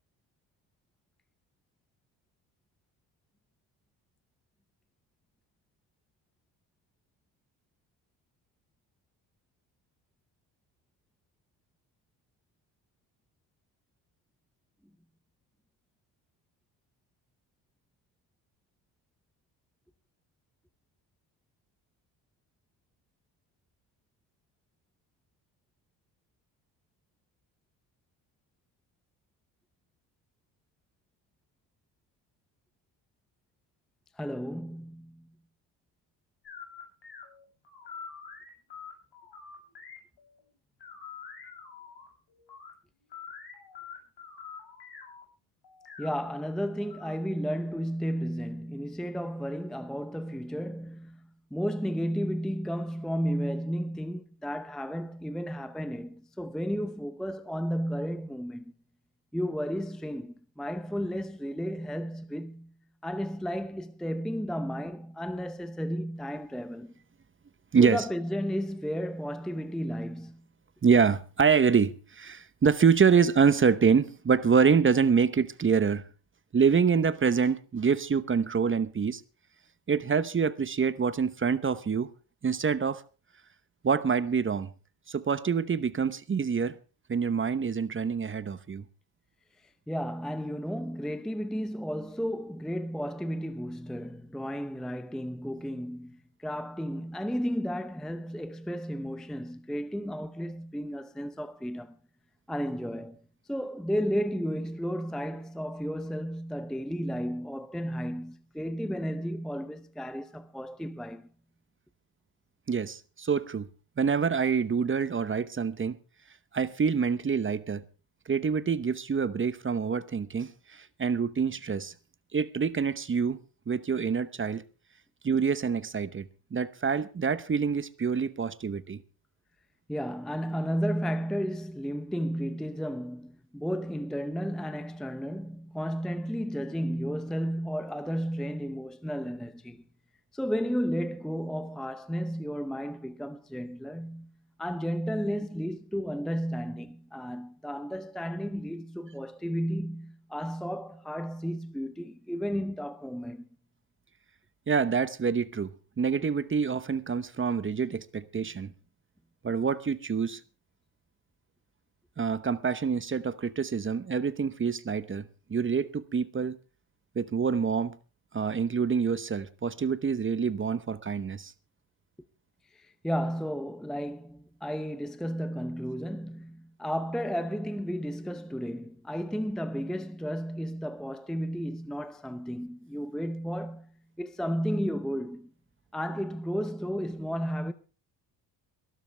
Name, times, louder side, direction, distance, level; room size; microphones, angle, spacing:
voice 1, 34.2-35.3 46.0-58.7 59.3-62.7 63.0-66.9 67.8-70.4 89.6-102.0 102.5-103.2 103.5-111.3 129.9-139.8 140.3-144.3 144.6-153.5 172.7-183.9 184.2-185.5 185.9-187.7, equal, ahead, 0.7 m, -33 dB
sound 1, 36.4-40.4 40.8-42.7 43.1-45.2 45.6-47.1, left 6 dB, 50° left, 7.9 m, -46 dB
voice 2, 67.7-68.0 70.8-76.0 76.5-79.2 79.9-82.1 82.4-83.0 83.8-84.7 85.1-86.8 87.1-88.8 112.7-113.7 114.0-116.0 116.5-117.8 118.3-121.9 122.3-123.4 123.7-124.6 125.2-129.0 154.7-155.7 156.0-158.7 159.4-160.4 162.2-166.6 167.1-168.0 168.3-171.5, right 6 dB, 25° right, 0.9 m, -26 dB
22.5 x 12.5 x 3.4 m
cardioid pair, 105°, 50 cm